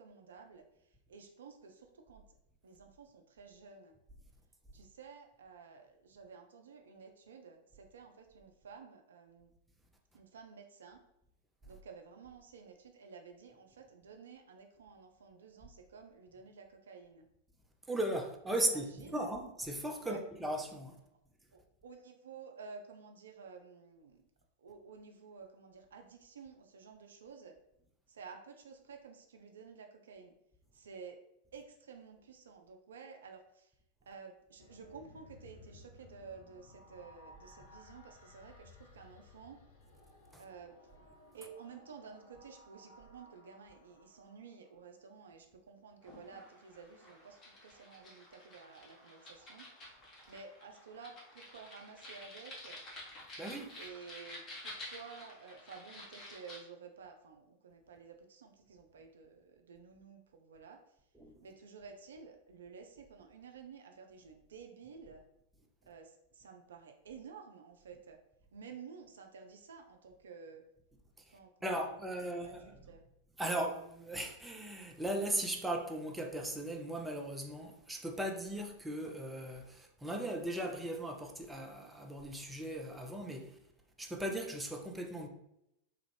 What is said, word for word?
recommandable. Et je pense que surtout quand les enfants sont très jeunes. Tu sais, euh, j'avais entendu une étude, c'était en fait une femme, euh, une femme médecin, donc qui avait vraiment lancé une étude, elle avait dit en fait donner un écran à un enfant de deux ans, c'est comme lui donner de la cocaïne. Oh là là, ah ouais, c'était fort, hein. C'est fort comme déclaration. Hein. Au niveau, euh, comment dire, euh, au, au niveau, euh, comment dire, addiction, ce genre de choses, c'est à peu de choses près comme si tu lui donnais de la cocaïne. C'est extrêmement puissant. Donc ouais, alors euh, je, je comprends que tu aies été choquée de, de, cette, de cette vision parce que c'est vrai que je trouve qu'un enfant, euh, et en même temps d'un autre côté, je peux aussi comprendre que le gamin il, il s'ennuie au restaurant et je peux comprendre que voilà, peut-être les adultes n'ont pas spécialement envie de taper la, la conversation. Mais à ce là pourquoi ramasser avec bah oui. Et pourquoi, enfin euh, bon, peut-être qu'ils n'auraient pas, enfin on ne connaît pas les aboutissants, peut-être qu'ils n'ont pas eu de, de nounou pour voilà. Mais toujours est-il, le laisser pendant une heure et demie à faire des jeux débiles, euh, ça me paraît énorme en fait. Même nous, on s'interdit ça en tant que... En alors, euh, alors là, là, si je parle pour mon cas personnel, moi malheureusement, je peux pas dire que... Euh, on avait déjà brièvement apporté, à, abordé le sujet avant, mais je peux pas dire que je sois complètement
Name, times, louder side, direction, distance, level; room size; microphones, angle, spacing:
voice 1, 0.0-2.4 2.6-3.9 4.7-9.5 10.1-11.0 11.6-17.3 18.6-19.3 20.0-20.2 21.5-24.2 24.6-27.6 28.1-30.3 30.7-31.2 31.5-33.7 34.1-39.6 40.4-40.7 41.3-49.7 50.3-52.8 53.8-60.8 61.4-65.2 65.8-68.2 68.5-70.6 71.3-71.9 72.2-73.0, right 5 dB, 65° right, 0.4 m, -52 dB
voice 2, 17.9-21.0 53.4-53.7 61.2-61.5 71.6-72.6 73.4-83.5 84.0-85.3, right 1 dB, 5° right, 0.5 m, -37 dB
sound 1, 34.6-45.0, left 2 dB, 60° left, 0.6 m, -59 dB
sound 2, 46.0-56.6, left 1 dB, 30° left, 1.1 m, -51 dB
3.1 x 2.4 x 3.1 m
figure-of-eight pair, 90°, 0 cm